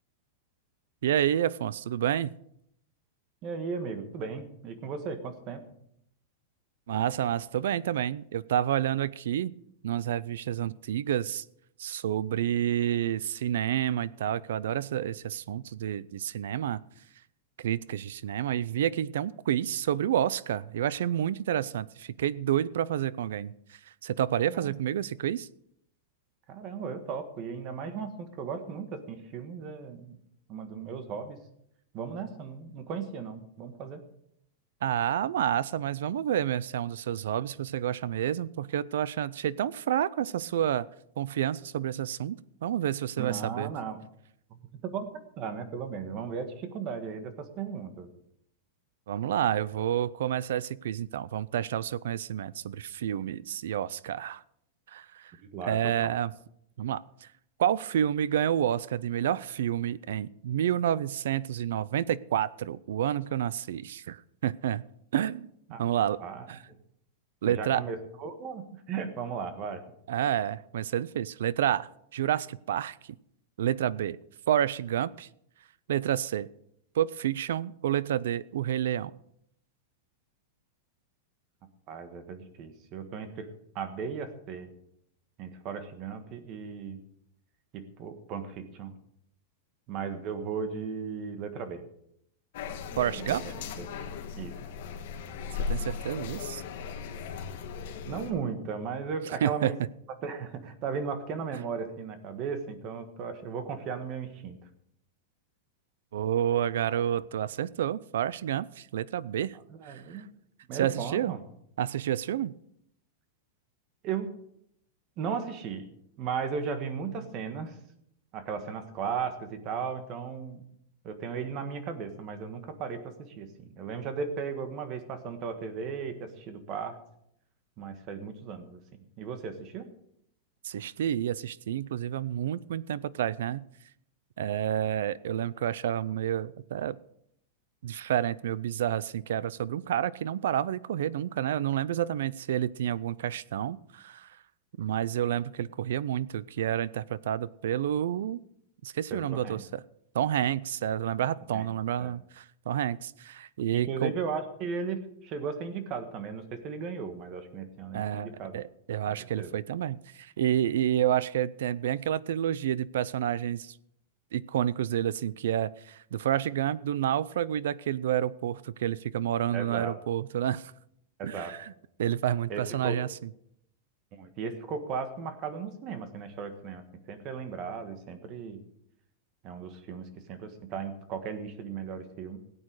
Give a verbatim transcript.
E aí, Afonso, tudo bem? E aí, amigo, tudo bem? E com você? Quanto tempo? Massa, massa, tô bem também. Eu tava olhando aqui nas revistas antigas sobre cinema e tal, que eu adoro essa- esse assunto de, de cinema, críticas de cinema, e vi aqui que tem um quiz sobre o Oscar. Eu achei muito interessante, fiquei doido para fazer com alguém. Você toparia fazer Ah, comigo esse quiz? caramba, eu topo. E ainda mais um assunto que eu gosto muito, assim, filmes é um dos meus hobbies. Vamos nessa, não, não conhecia não. Vamos fazer. Ah, massa, mas vamos ver mesmo se é um dos seus hobbies, se você gosta mesmo, porque eu tô achando, achei tão fraco essa sua confiança sobre esse assunto. Vamos ver se você vai Não, saber. não. Vamos tentar, né? Pelo menos. Vamos ver a dificuldade aí dessas perguntas. Vamos lá, eu vou começar esse quiz então. Vamos testar o seu conhecimento sobre filmes e Oscar. Lá, eu tô É, pronto. vamos lá. Qual filme ganhou o Oscar de melhor filme em mil novecentos e noventa e quatro, o ano que eu nasci? Vamos lá. Rapaz, já Letra. começou? Vamos lá, vai. É, vai ser difícil. Letra A, Jurassic Park. Letra B, Forrest Gump. Letra C, Pulp Fiction. Ou letra D, O Rei Leão? Rapaz, essa é difícil. Eu tô entre a B e a C. Entre Forrest Gump e, e Pulp Fiction. Mas eu vou de letra B. Forrest Gump? Isso. Você tem certeza disso? Não muita, mas eu, aquela me- tá vindo uma pequena memória assim na cabeça, então eu, tô, ach- eu vou confiar no meu instinto. Boa, garoto. Acertou. Forrest Gump, letra B. Aí, Você meio assistiu? ponto. Assistiu esse filme? Eu não assisti, mas eu já vi muitas cenas, aquelas cenas clássicas e tal, então eu tenho ele na minha cabeça, mas eu nunca parei para assistir assim. Eu lembro já de ter pego alguma vez passando pela T V e ter assistido partes, mas faz muitos anos assim. E você assistiu? Assisti, assisti, inclusive há muito, muito tempo atrás, né? É, eu lembro que eu achava meio até diferente, meio bizarro, assim, que era sobre um cara que não parava de correr nunca, né? Eu não lembro exatamente se ele tinha alguma questão, mas eu lembro que ele corria muito, que era interpretado pelo... Esqueci o Pelo nome do Tom ator. Hanks. certo? Tom Hanks, é, eu lembrava Tom Tom, não Hanks, lembrava é. Tom Hanks. E Inclusive, com- eu acho que ele chegou a ser indicado também. Não sei se ele ganhou, mas acho que nesse ano ele foi indicado, É, eu com acho que ele foi certeza. também. E, e eu acho que tem bem aquela trilogia de personagens icônicos dele, assim, que é do Forrest Gump, do Náufrago e daquele do aeroporto, que ele fica morando no Exato, aeroporto, né? exato. Ele faz muito Esse personagem ficou assim. muito. E esse ficou clássico marcado no cinema, assim, na história do cinema. Assim, sempre é lembrado e sempre é um dos filmes que sempre assim, tá em qualquer lista de melhores filmes.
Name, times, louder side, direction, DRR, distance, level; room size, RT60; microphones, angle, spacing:
voice 1, 1.0-2.3 6.9-9.5 9.8-11.4 11.8-16.8 17.6-25.5 34.8-40.9 41.2-43.7 49.1-54.4 54.9-55.3 55.6-56.3 56.8-57.3 57.6-64.8 65.1-65.5 65.8-66.2 66.5-66.6 67.4-67.8 70.1-73.0 73.6-74.2 74.5-75.3 75.9-76.5 76.9-79.2 93.0-93.4 95.7-96.6 99.4-99.7 106.1-109.6 109.8-110.2 110.7-111.3 111.8-112.5 130.6-133.7 134.4-137.0 137.8-144.3 144.8-148.4 148.8-149.8 150.1-154.1 157.9-163.8 164.3-170.7 171.2-171.7 172.0-173.1, right 10 dB, 80° right, 21 dB, 0.5 m, -29 dB
voice 2, 3.4-5.6 24.5-24.8 26.5-30.2 30.5-31.4 31.9-34.0 43.2-44.0 44.5-44.6 44.9-45.1 45.4-48.1 55.5-56.1 65.7-65.8 66.2-66.8 67.5-69.8 81.9-83.5 83.7-84.7 85.4-87.0 87.7-88.9 89.9-91.8 93.1-93.4 93.8-93.9 94.4-94.5 98.1-99.8 100.2-104.6 109.7-110.2 110.7-111.4 114.0-114.3 115.2-115.9 116.2-117.7 118.3-120.6 121.0-127.0 127.8-129.9 149.1-149.6 151.5-151.7 152.0-152.1 153.7-158.6 159.1-159.5 169.5-170.0 171.2-171.5 172.5-173.0 174.1-176.8 177.1-178.6 179.4-182.4, right 6 dB, 30° right, 9 dB, 1.4 m, -36 dB
sound 1, 92.5-98.3, left 6 dB, 55° left, 1.9 m, -37 dB
17.0 x 8.8 x 4.8 m, 0.73 s
supercardioid pair, 165°, 0 cm